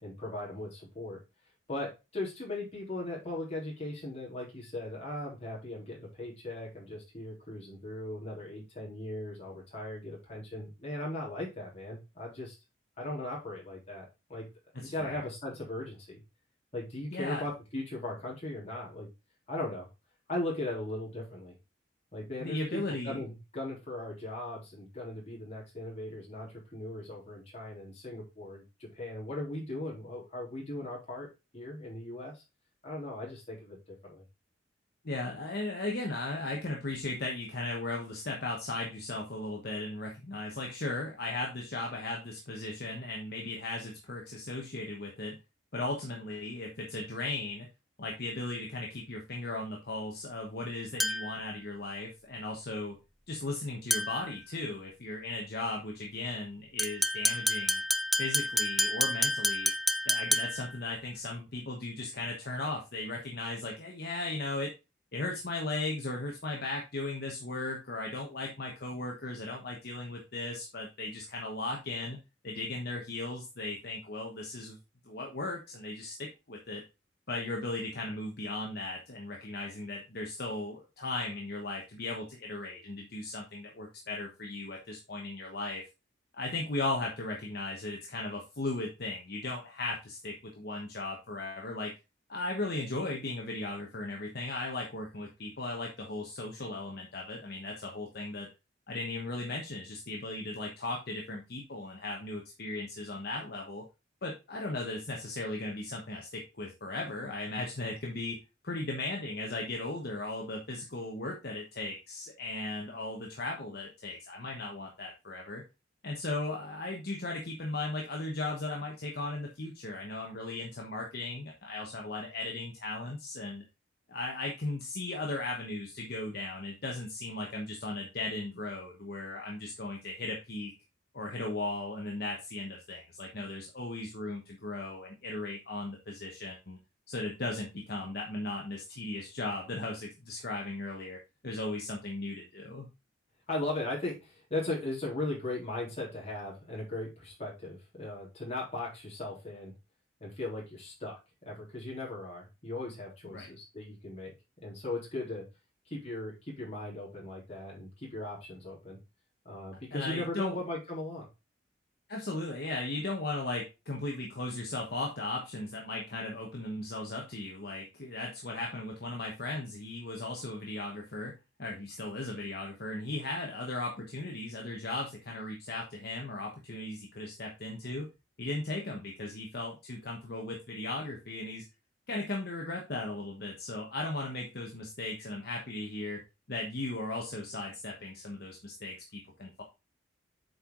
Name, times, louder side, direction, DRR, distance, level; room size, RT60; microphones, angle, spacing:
voice 1, 0.0-1.2 1.7-12.6 13.0-14.0 14.3-14.4 14.8-16.2 16.7-19.1 19.5-19.9 20.3-21.6 22.1-31.3 31.5-32.4 32.8-33.8 34.0-34.2 143.5-149.7 150.2-154.3 154.6-155.4 155.9-159.0 159.5-161.3, left 2 dB, 35° left, -4 dB, 3.7 m, -38 dB
voice 2, 14.7-15.2 17.1-17.4 22.4-23.2 35.0-45.4 45.7-47.7 48.0-52.9 53.3-57.8 58.2-59.7 60.0-64.7 65.1-74.8 75.1-76.8 77.3-85.8 86.3-91.9 92.3-98.5 98.9-103.8 104.2-108.4 108.6-115.6 116.0-123.6 124.1-130.7 131.1-136.8 137.1-141.2 141.4-142.9 153.3-153.5 159.9-160.6 162.1-178.1 178.4-181.6 182.1-186.2 186.5-189.6, left 2 dB, 55° left, 0 dB, 1.2 m, -37 dB
sound 1, 51.0-51.4 53.9-54.3 56.8-60.7, equal, ahead, 0.3 m, -29 dB
7.8 x 4.8 x 3.9 m, 0.27 s
head